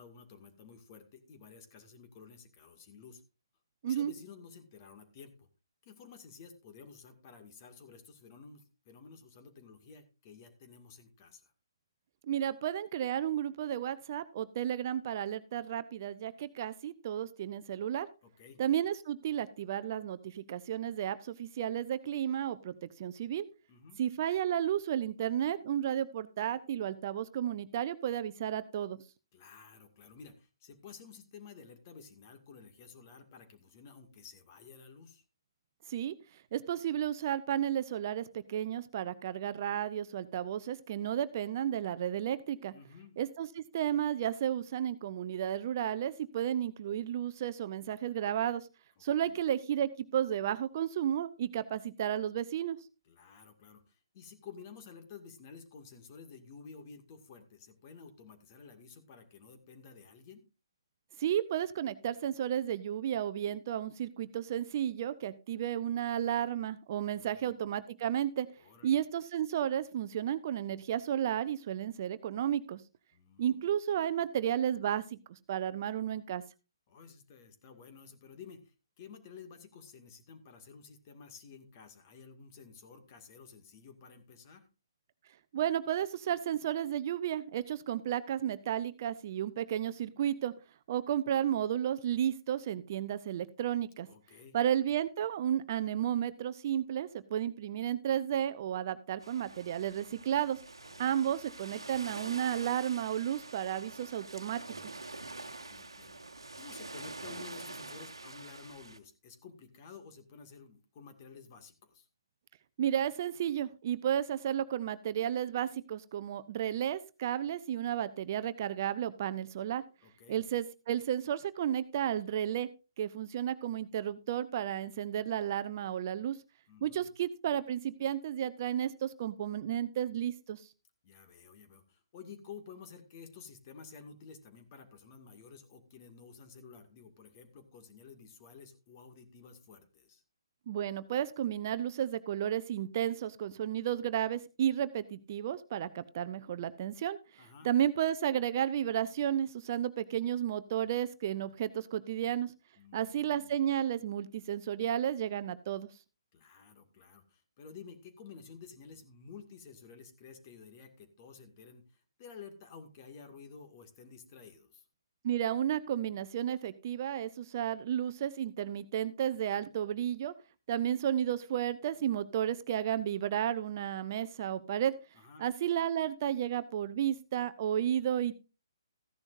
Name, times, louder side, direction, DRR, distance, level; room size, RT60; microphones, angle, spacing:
voice 1, 0.0-3.2 3.8-5.5 5.8-11.5 18.2-18.6 23.7-24.0 29.3-35.2 42.7-43.2 49.2-49.4 53.0-60.4 67.2-67.7 68.6-69.0 73.1-73.7 76.9-84.7 94.1-94.6 100.8-101.5 105.1-112.1 120.0-120.4 126.7-127.1 131.0-140.2 147.4-147.7 152.8-153.5 156.3-164.9 175.1-175.5, left 5 dB, 35° left, 7 dB, 2.1 m, -52 dB
voice 2, 12.3-18.1 18.6-23.5 24.0-29.0 35.9-36.1 36.5-42.7 43.2-48.7 49.0-52.8 61.2-68.5 68.8-72.8 73.4-76.4 85.5-90.5 90.9-94.1 94.5-100.6 101.0-104.9 112.8-119.8 120.3-122.7 123.0-126.4 126.8-130.6 140.7-152.5 152.9-155.9 165.2-170.3 170.7-174.9 175.4-178.4, right 10 dB, 40° right, 14 dB, 0.6 m, -32 dB
sound 1, 99.2-109.0, right 2 dB, 85° right, 1.2 m, -46 dB
15.0 x 10.5 x 2.6 m, 0.30 s
figure-of-eight pair, 135°, 2 cm